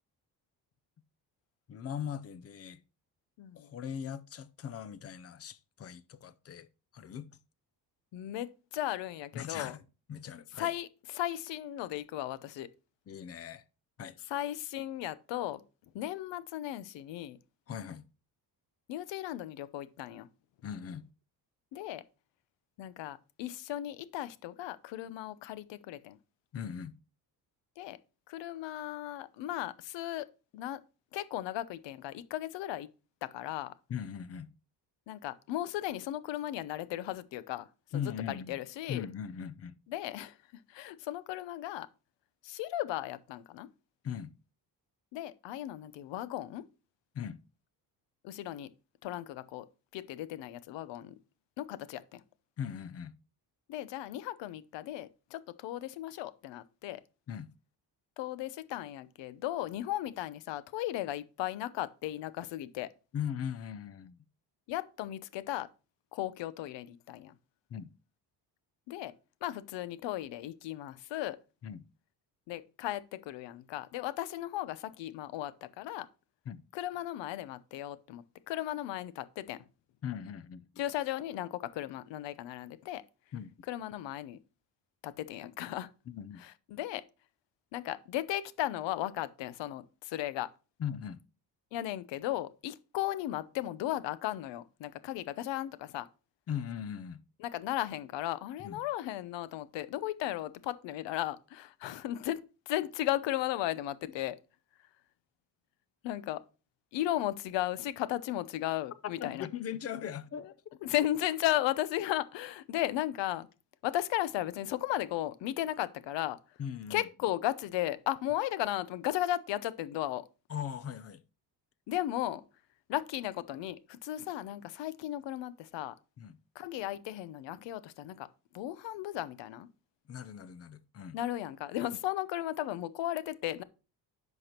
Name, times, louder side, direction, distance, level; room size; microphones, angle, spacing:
voice 1, 1.7-2.8 3.5-6.7 6.9-7.3 9.3-9.8 10.1-10.7 13.1-13.6 14.0-14.2 17.7-18.0 20.6-21.0 26.5-27.0 33.9-34.5 37.9-38.6 38.9-39.8 44.0-44.3 47.1-47.4 52.6-53.1 57.3-57.5 63.1-64.2 67.7-67.9 71.6-71.8 76.5-76.6 80.0-80.7 83.3-83.5 86.1-86.4 90.8-91.2 96.5-97.2 98.6-98.8 104.0-104.1 109.2-110.6 116.6-117.0 120.5-121.2 126.2-126.4 130.1-131.2, left 8 dB, 35° left, 0.5 m, -39 dB
voice 2, 8.1-9.7 10.6-12.7 14.3-15.6 15.9-17.4 18.9-20.3 21.7-22.0 22.8-26.2 27.8-28.0 28.3-30.2 30.5-30.8 31.1-32.9 33.2-33.7 35.1-37.7 37.9-38.0 38.3-39.1 39.9-40.3 40.7-41.9 42.4-43.7 45.1-46.6 48.2-48.7 49.0-49.6 49.9-51.1 51.6-52.2 53.7-57.0 58.2-62.9 64.7-65.7 66.1-67.3 68.9-69.1 69.4-71.4 72.5-76.1 76.7-79.6 80.8-83.0 83.7-84.4 85.0-85.9 86.7-87.0 87.7-90.5 91.7-96.1 97.5-102.4 102.7-104.4 106.0-106.4 106.9-109.4 110.8-113.5 113.8-116.4 116.9-120.3 121.9-122.4 122.9-125.9 126.6-128.3 128.5-129.7 131.1-133.6, left 14 dB, 85° left, 0.8 m, -35 dB
10.0 x 6.2 x 2.9 m
cardioid pair, 155°, 42 cm